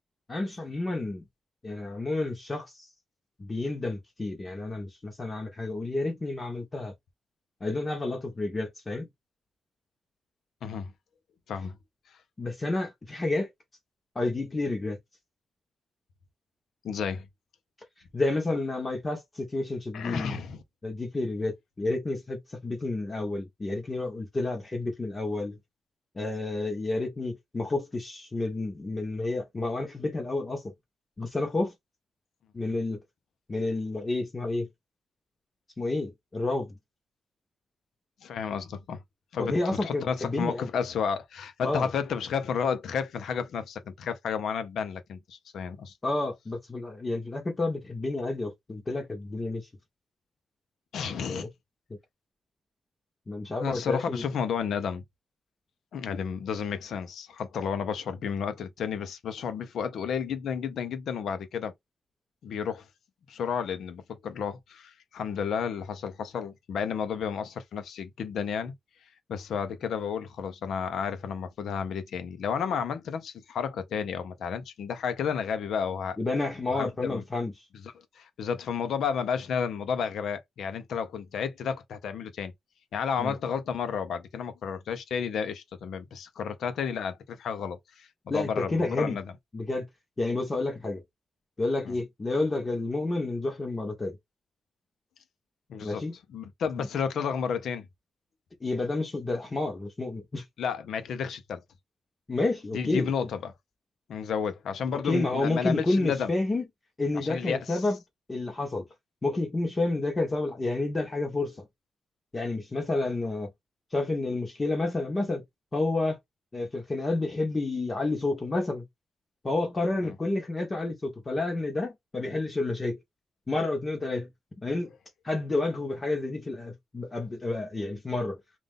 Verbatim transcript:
أنا مش عموما، يعني عموما الشخص بيندم كتير. يعني أنا مش مثلا أعمل حاجة أقول يا ريتني ما عملتها. I don't have a lot of regrets، فاهم؟ اها، فاهمة. بس أنا في حاجات I deeply regret. زي زي مثلا my past situationship دي I deeply regret. يا ريتني صاحبت صاحبتي من الأول، يا ريتني ما قلت لها بحبك من الأول. آه يا ريتني ما خفتش من من هي، ما أنا حبيتها الأول أصلا، بس أنا خفت من ال من ال إيه اسمها إيه اسمه إيه الرفض. فاهم قصدك، اه وهي أصلا فبتحط كانت نفسك في بتحبني موقف أوي. أسوأ. فانت اه حرفيا انت مش خايف من الرأي، انت خايف من حاجة في نفسك، انت خايف حاجة معينة تبان لك انت شخصيا اصلا. اه بس في الآ- يعني في الآخر طلعت بتحبني عادي، لو قلت لها كانت الدنيا مشيت. ما مش عارف انا ما الصراحة قلتهاش ليه. بشوف موضوع الندم يعني doesn't make sense، حتى لو انا بشعر بيه من وقت للتاني، بس بشعر بيه في وقت قليل جدا جدا جدا، وبعد كده بيروح بسرعة، لأن بفكر له الحمد لله اللي حصل حصل، مع إن الموضوع بيبقى مؤثر في نفسي جدا يعني. بس بعد كده بقول خلاص، أنا عارف أنا المفروض هعمل إيه تاني. لو أنا ما عملت نفس الحركة تاني أو ما اتعلمتش من ده حاجة كده، أنا غبي بقى وه... يبقى أنا حمار فاهم، ما وهبدأ. بفهمش. بالظبط. بالظبط، فالموضوع بقى ما بقاش ندم، الموضوع بقى غباء. يعني أنت لو كنت عدت ده كنت هتعمله تاني. يعني لو مم. عملت غلطة مرة وبعد كده ما كررتهاش تاني، ده قشطة تمام، بس كررتها تاني لا، أنت كده في حاجة غلط. لا الموضوع أنت بره كده بره غبي الندم. بجد. يعني بص أقول لك حاجة، بيقول لك مم. إيه، لا يولدغ المؤمن من جحر مرتين. ماشي، بالظبط. طب بس لو اتلدغ مرتين، يبقى ده مش ده حمار مش مؤمن. لا ما يتلدغش التالتة. ماشي دي دي أوكي. بنقطة بقى نزودها عشان برضو اوكي، ما هو ما ما ممكن نعملش يكون مش الندم فاهم ان ده عشان كان سبب اليأس. اللي حصل. ممكن يكون مش فاهم ان ده كان سبب، يعني ادى الحاجه فرصه. يعني مش مثلا آه، شاف ان المشكله مثلا مثلا هو آه، في الخناقات بيحب يعلي صوته مثلا، فهو قرر ان مم. كل خناقاته يعلي صوته، فلقى ان ده ما بيحلش المشاكل مره واثنين وثلاثه. بعدين حد واجهه بحاجه زي دي في الأ- أب- أب- يعني في مره،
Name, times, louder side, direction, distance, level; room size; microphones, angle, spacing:
voice 1, 0.3-1.2 1.6-2.9 3.4-6.9 7.6-9.1 12.4-13.5 14.1-15.0 18.1-20.4 20.8-25.6 26.1-30.6 31.2-31.7 32.5-33.0 33.5-34.7 35.8-36.7 39.4-40.7 41.6-41.9 46.0-49.7 51.3-51.5 53.3-54.2 76.2-77.5 83.2-83.3 88.3-89.2 89.5-89.9 90.2-91.0 91.6-94.2 95.8-96.1 96.8-96.9 98.6-100.4 102.3-103.1 104.9-106.6 107.0-108.0 108.3-108.8 109.2-111.6 112.3-113.5 113.9-115.4 115.7-116.2 116.5-118.8 119.4-123.0 123.5-124.3 124.6-124.9 125.2-128.4, left 2 dB, 25° left, 1.1 m, -30 dB
voice 2, 10.6-10.9 11.5-11.7 16.8-17.3 19.9-20.6 38.2-39.0 39.3-45.9 50.9-51.5 53.6-55.0 55.9-61.7 62.4-62.8 63.3-68.7 69.3-76.2 76.7-77.2 77.9-82.5 82.9-89.2 91.8-91.9 95.7-96.0 96.3-97.9 100.6-101.6 102.7-103.5 104.1-106.3 107.2-107.8 120.0-120.1, left 7 dB, 85° left, 0.8 m, -32 dB
3.7 x 2.6 x 3.6 m
wide cardioid pair, 125°, 0 cm